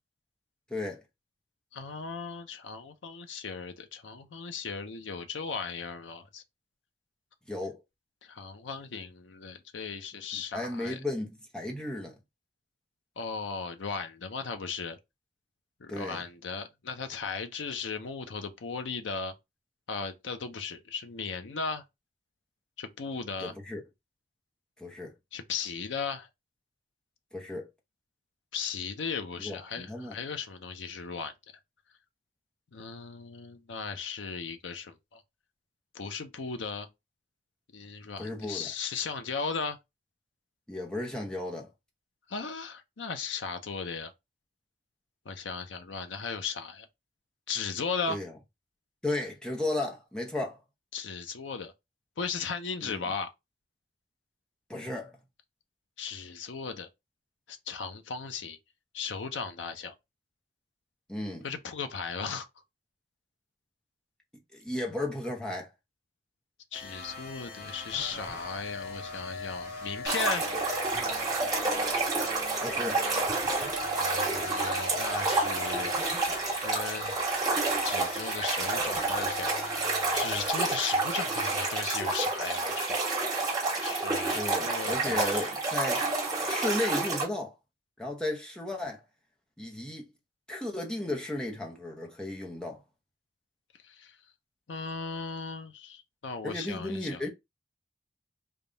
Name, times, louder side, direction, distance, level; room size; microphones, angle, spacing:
voice 1, 0.7-1.0 7.5-7.8 10.5-12.2 15.9-16.2 23.4-23.8 24.8-25.1 27.3-27.7 29.4-30.2 38.2-38.7 40.7-41.7 48.1-48.3 49.0-50.6 52.8-53.0 54.7-55.2 61.1-61.5 64.5-65.7 72.6-73.0 84.3-86.1 86.4-87.5 88.0-89.0 89.6-90.1 90.5-92.8 96.4-97.3, left 1 dB, 5° left, 0.7 m, -34 dB
voice 2, 1.7-6.4 8.2-11.0 13.2-15.0 15.8-19.3 19.9-21.8 22.8-23.5 25.3-26.3 28.5-31.3 32.7-35.2 35.9-36.9 37.7-39.8 42.3-44.1 45.3-46.9 47.5-48.2 50.9-51.7 52.2-53.3 56.0-56.9 57.5-58.6 58.9-59.9 61.4-62.5 66.7-70.4 73.9-75.9 76.6-77.3 77.8-79.5 80.1-85.5 93.8-94.2 94.7-97.2, left 5 dB, 85° left, 0.6 m, -36 dB
sound 1, 66.7-80.5, left 2 dB, 55° left, 1.2 m, -40 dB
sound 2, 70.1-87.2, right 3 dB, 20° right, 1.4 m, -29 dB
3.5 x 2.3 x 3.8 m
head